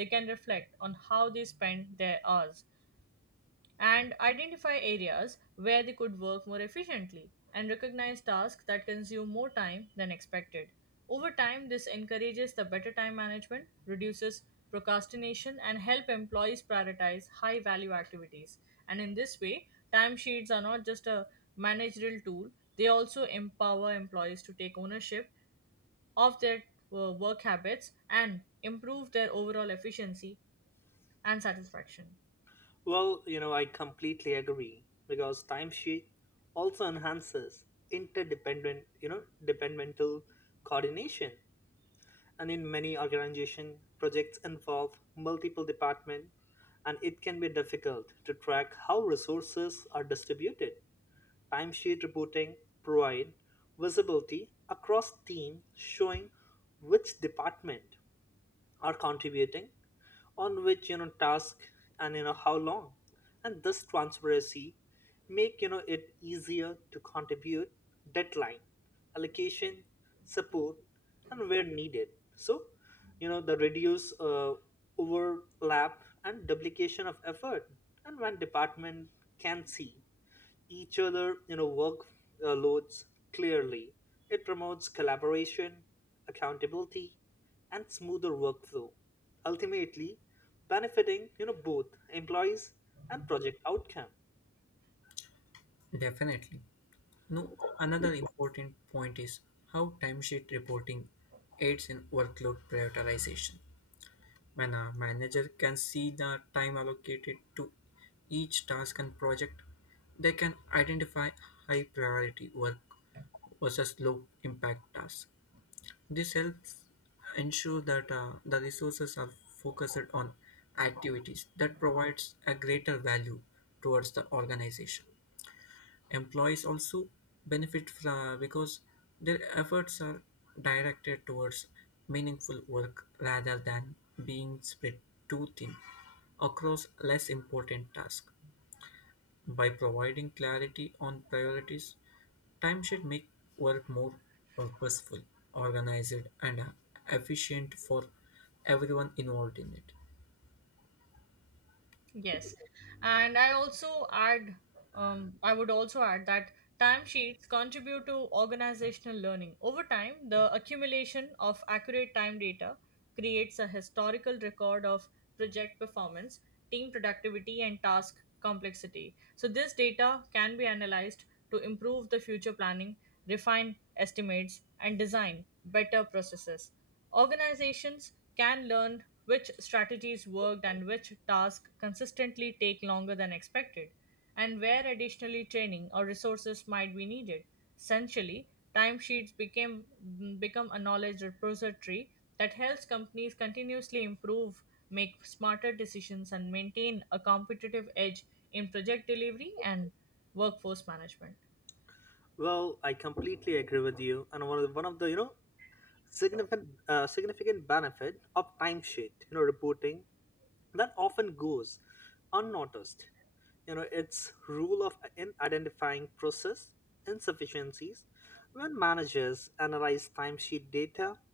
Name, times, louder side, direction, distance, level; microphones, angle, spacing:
voice 1, 0.0-2.6 3.8-10.7 11.1-14.4 14.7-18.5 18.9-19.6 19.9-21.3 21.6-25.3 26.2-26.6 26.9-30.4 31.2-32.1 71.2-71.4 93.0-93.3 113.2-113.3 152.1-152.5 152.8-154.6 154.9-156.5 156.8-162.8 163.2-165.1 165.4-166.4 166.7-168.1 168.4-169.1 169.4-171.1 171.5-173.0 173.3-176.7 177.1-178.1 178.4-183.9 184.4-187.4 187.8-188.4 188.7-192.1 192.4-194.5 194.9-198.2 198.5-199.9 200.3-201.3, right 4 dB, 50° right, 6.1 m, -33 dB
voice 2, 32.9-34.8 35.1-36.0 36.6-37.6 37.9-40.2 40.7-41.4 42.4-46.3 46.8-50.8 51.5-53.3 53.8-56.3 56.8-57.9 58.8-59.7 60.1-61.7 62.0-62.9 63.4-64.7 65.3-67.7 68.1-68.6 69.1-69.8 70.3-70.8 71.3-72.1 72.4-72.7 73.2-74.6 75.0-77.7 78.0-79.1 79.4-79.9 80.4-82.1 82.4-83.0 83.3-83.9 84.3-85.8 86.3-87.1 87.7-88.9 89.4-90.2 90.7-92.7 93.1-94.1 97.4-97.5 98.0-98.1 152.3-152.5 155.0-155.1 202.4-205.3 206.1-210.0 210.7-212.9 213.7-216.7 217.1-221.2, left 1 dB, 10° left, 5.8 m, -35 dB
voice 3, 95.9-96.7 97.3-99.4 99.7-101.1 101.5-103.6 104.6-107.7 108.3-109.5 110.2-112.8 113.4-115.2 115.8-116.6 117.2-119.4 119.6-120.3 120.7-123.4 123.8-125.0 125.4-127.1 127.5-128.8 129.2-130.2 130.6-131.7 132.1-132.9 133.2-135.0 135.3-138.2 138.8-138.9 139.4-141.9 142.6-143.3 143.6-144.2 144.6-145.3 145.5-146.8 147.0-148.1 148.6-149.8, left 3 dB, 90° left, 5.9 m, -35 dB
head